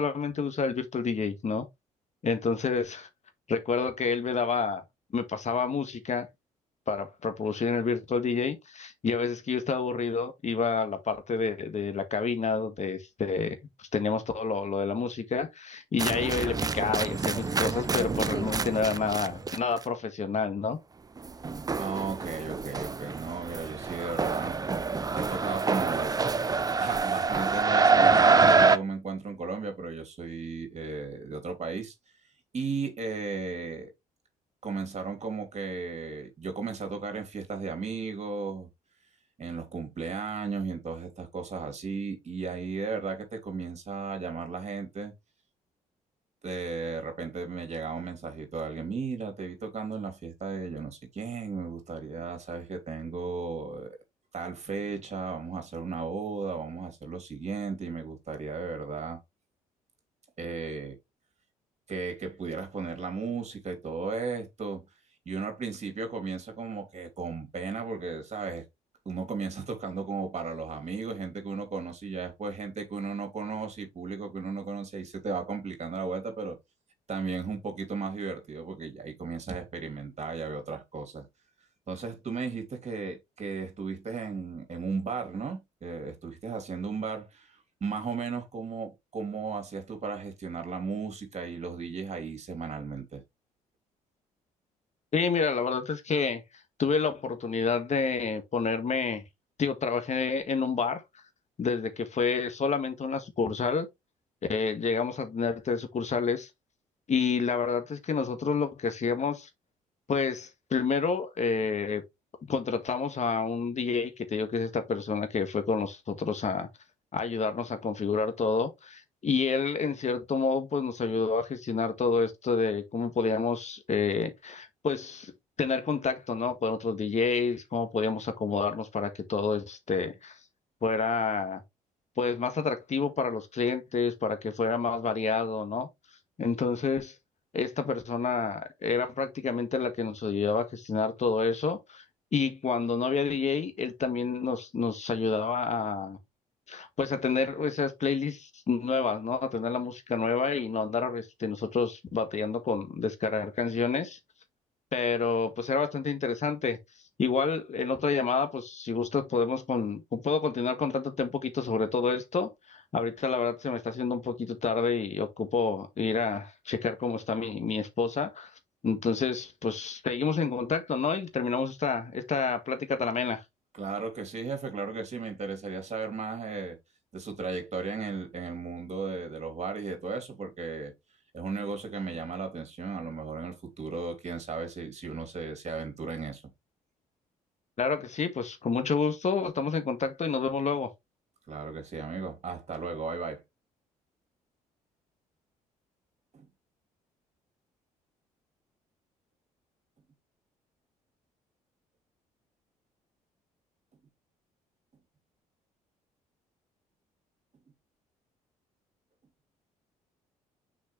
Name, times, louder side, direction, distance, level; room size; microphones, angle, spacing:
voice 1, 0.0-1.6 2.2-3.1 3.5-4.8 5.1-6.3 6.9-20.8 95.1-96.4 96.8-99.2 99.6-101.0 101.6-103.9 104.5-106.5 107.1-109.5 110.1-112.0 112.4-116.7 117.1-125.3 125.6-130.3 130.8-131.6 132.2-135.9 136.4-137.1 137.5-142.0 142.3-146.2 146.7-154.2 154.9-156.8 157.2-168.5 168.8-173.4 187.8-190.9, left 5 dB, 40° left, 1.7 m, -29 dB
sound 1, 16.0-19.8 21.2-28.8, right 4 dB, 20° right, 0.6 m, -26 dB
voice 2, 21.7-24.6 25.1-26.2 26.8-31.9 32.5-33.9 34.6-38.7 39.4-45.1 46.4-54.0 54.3-59.2 60.4-61.0 61.9-64.8 65.3-68.6 69.0-76.6 77.1-81.3 81.9-93.2 173.7-176.8 177.1-180.9 181.3-186.4 191.5-193.4 196.3-196.5, right 4 dB, 40° right, 2.8 m, -35 dB
6.3 x 5.1 x 3.2 m
figure-of-eight pair, 45°, 18 cm